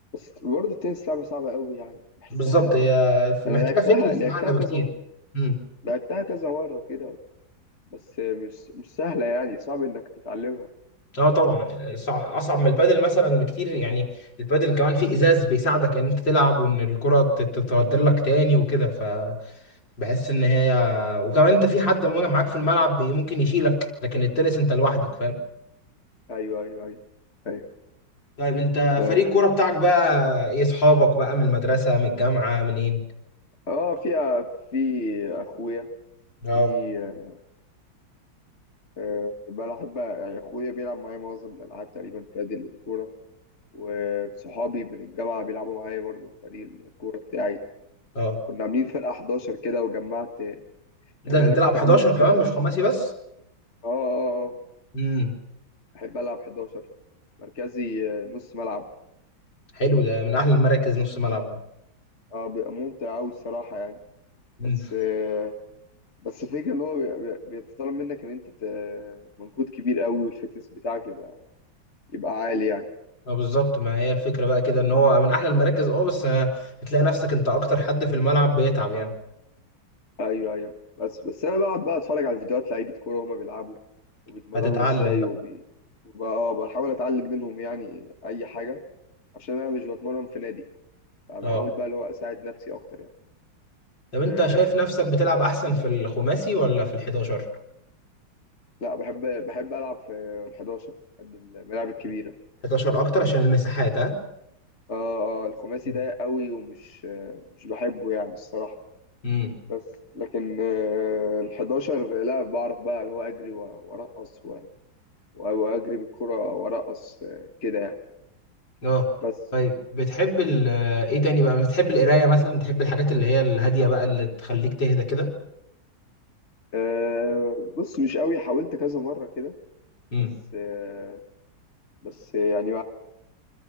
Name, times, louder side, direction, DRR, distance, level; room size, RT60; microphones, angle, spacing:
voice 1, 0.1-2.9 3.4-4.9 5.8-7.2 7.9-10.7 26.3-27.0 27.4-27.7 28.9-29.4 33.7-35.9 36.5-37.4 39.0-43.1 43.7-47.6 48.5-50.6 51.3-52.5 53.8-54.5 55.9-56.7 57.4-58.8 62.3-64.0 64.8-65.5 66.2-71.3 72.1-72.8 80.2-80.7 81.0-83.8 84.3-85.6 86.1-88.8 89.4-90.6 91.3-93.1 94.2-94.7 98.8-100.8 101.2-102.3 104.9-108.7 109.7-109.8 110.1-114.7 115.3-117.9 119.2-119.3 126.7-129.5 130.5-131.2 132.0-132.8, left 3 dB, 35° left, 4 dB, 1.8 m, -29 dB
voice 2, 2.3-4.9 5.3-5.6 11.1-14.1 14.4-19.3 20.0-25.4 28.4-33.0 36.4-36.8 48.1-48.4 51.2-53.1 54.9-55.3 59.8-61.5 64.6-64.8 73.3-76.5 76.8-79.1 84.5-85.2 91.4-91.7 94.1-97.5 102.6-104.2 109.2-109.5 118.8-119.1 119.5-125.3 130.1-130.3, equal, 65° left, 0 dB, 4.8 m, -21 dB
28.0 x 25.0 x 6.1 m, 0.79 s
omnidirectional pair, 2.2 m